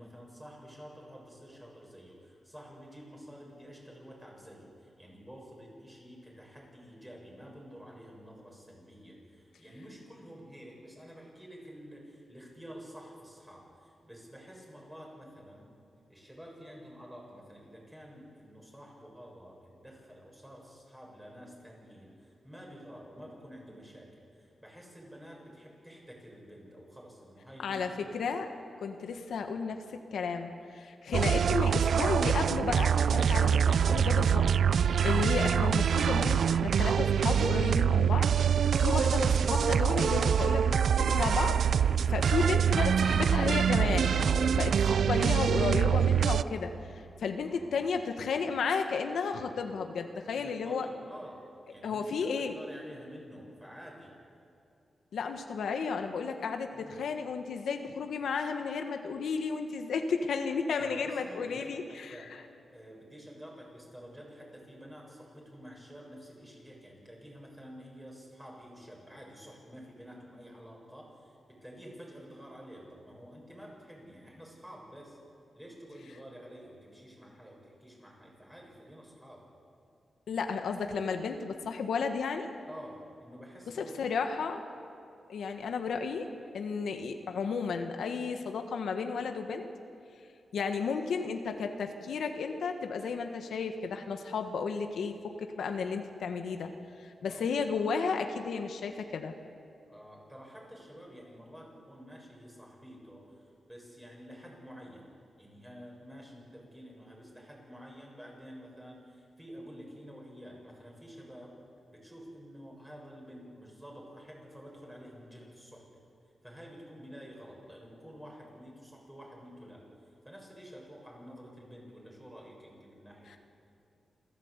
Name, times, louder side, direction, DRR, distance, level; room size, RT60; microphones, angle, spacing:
voice 1, 0.0-15.7 16.1-28.1 38.7-39.0 47.3-47.9 50.4-54.1 56.7-57.0 60.8-62.3 62.7-75.2 75.5-79.5 82.7-84.0 97.2-97.4 99.9-105.1 105.4-111.6 111.9-116.0 116.4-123.4, equal, 10° right, -2 dB, 7.5 m, -50 dB
voice 2, 27.6-28.5 28.8-34.4 34.8-50.9 51.8-52.5 55.1-62.3 80.3-82.5 83.8-84.6 85.3-86.3 86.5-89.7 90.5-96.7 97.0-99.3, left 5 dB, 90° left, 5 dB, 1.6 m, -33 dB
sound 1, 31.1-46.4, right 7 dB, 75° right, 0.4 m, -25 dB
27.5 x 15.0 x 8.3 m, 2.6 s
wide cardioid pair, 115°, 0 cm